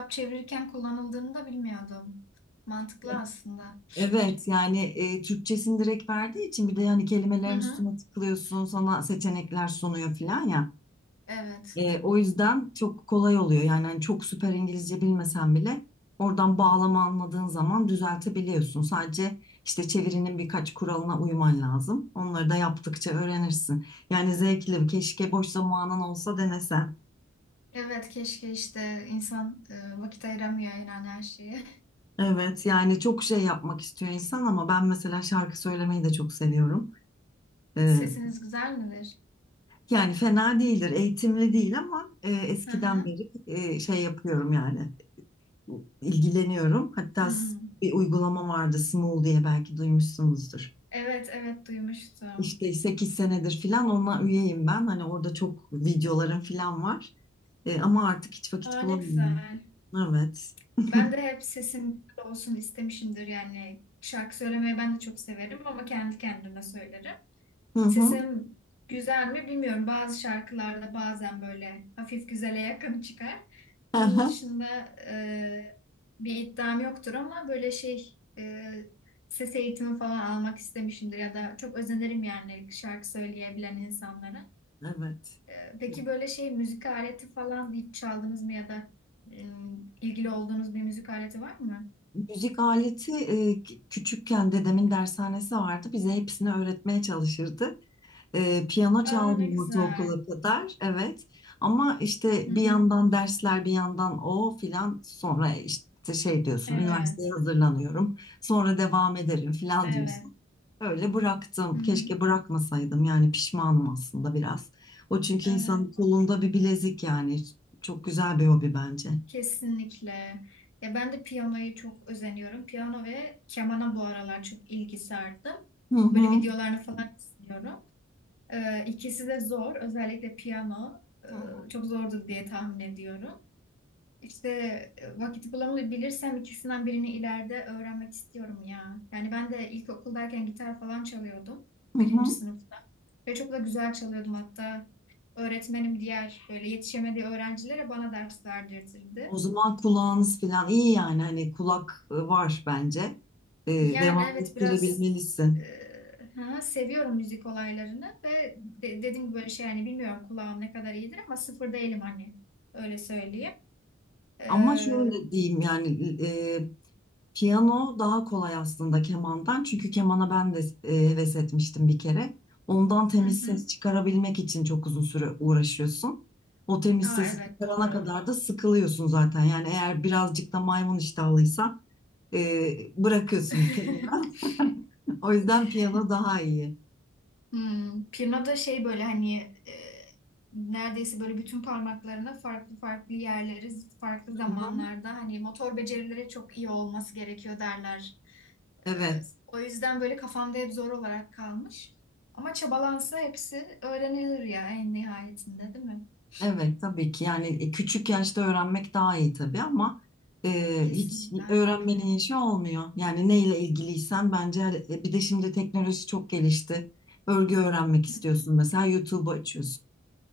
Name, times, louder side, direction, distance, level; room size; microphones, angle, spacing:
voice 1, 0.0-2.2 2.7-4.1 7.5-7.8 11.3-11.8 27.7-31.8 37.9-39.1 42.7-43.1 47.2-47.7 50.9-52.6 58.6-59.7 60.9-67.2 67.9-68.5 68.9-73.6 73.9-75.7 76.2-78.1 78.4-78.9 79.3-84.5 85.5-88.9 89.3-91.9 99.0-100.1 102.5-102.9 106.7-107.2 109.8-110.3 111.7-112.1 115.4-115.9 119.3-125.6 126.1-127.0 127.4-127.8 128.5-131.0 131.2-133.4 134.2-141.6 142.0-142.6 143.3-144.9 145.4-149.3 153.8-154.8 155.6-158.6 158.8-162.4 162.7-163.5 164.4-165.3 173.2-173.6 177.0-178.1 183.5-184.6 185.5-185.8 187.5-190.0 190.5-198.4 198.9-199.2 199.5-201.9 202.4-206.1 206.3-206.5 210.9-211.9 218.1-218.5, left 2 dB, 70° left, 0.9 m, -34 dB
voice 2, 4.0-10.7 11.8-15.8 16.2-19.3 19.7-26.9 32.2-36.9 37.8-38.1 39.9-44.9 45.7-47.3 47.8-50.7 52.4-57.1 57.7-59.4 59.9-60.5 60.8-61.1 67.7-68.2 73.9-74.4 84.8-85.1 92.3-97.7 98.1-101.2 101.4-105.8 106.1-110.1 110.8-114.6 114.9-117.5 117.8-119.2 125.9-126.5 131.3-131.6 141.9-142.4 149.3-153.2 153.7-155.6 164.5-166.7 167.4-172.3 172.7-176.2 176.7-177.3 177.6-181.7 182.3-186.7 194.5-194.8 198.9-199.2 206.4-210.0 210.4-216.9 217.3-219.8, left 2 dB, 20° left, 0.5 m, -26 dB
4.8 x 2.3 x 3.2 m
head